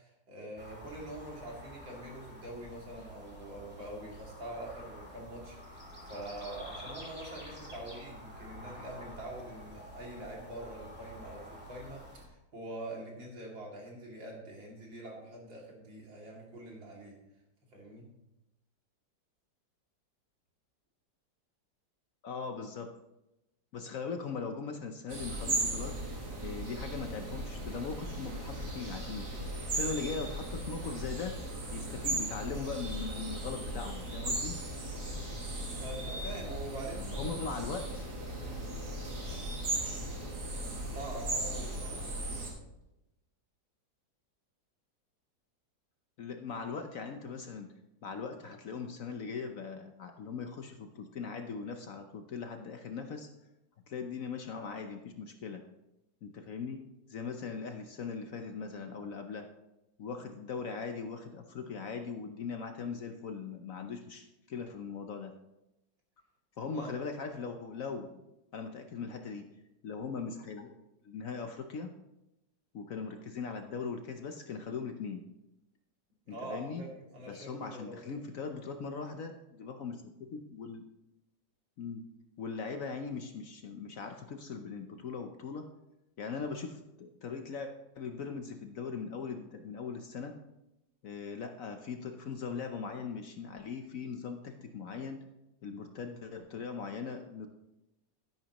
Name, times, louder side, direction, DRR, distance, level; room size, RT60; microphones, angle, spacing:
voice 1, 0.0-17.2 17.7-18.1 35.8-37.3 38.3-38.6 40.9-42.0 66.7-66.9 76.3-78.1, right 1 dB, 90° right, -2 dB, 3.4 m, -44 dB
sound 1, 0.6-12.3, equal, 5° right, 2.1 m, -49 dB
voice 2, 22.2-22.9 23.7-25.9 26.4-29.3 29.7-31.3 31.7-34.5 37.1-38.1 46.2-47.7 48.0-53.3 53.9-55.6 56.2-56.8 57.1-59.5 60.0-65.3 66.6-68.1 68.5-69.5 69.8-70.7 71.0-71.9 72.7-75.2 76.3-76.8 77.3-80.8 81.8-82.0 82.4-85.6 86.2-90.3 91.0-95.2 95.6-97.5, left 5 dB, 60° left, 6 dB, 0.9 m, -40 dB
sound 2, 25.1-42.5, right 1 dB, 60° right, 2.5 m, -37 dB
12.5 x 10.0 x 3.0 m, 0.91 s
omnidirectional pair, 2.0 m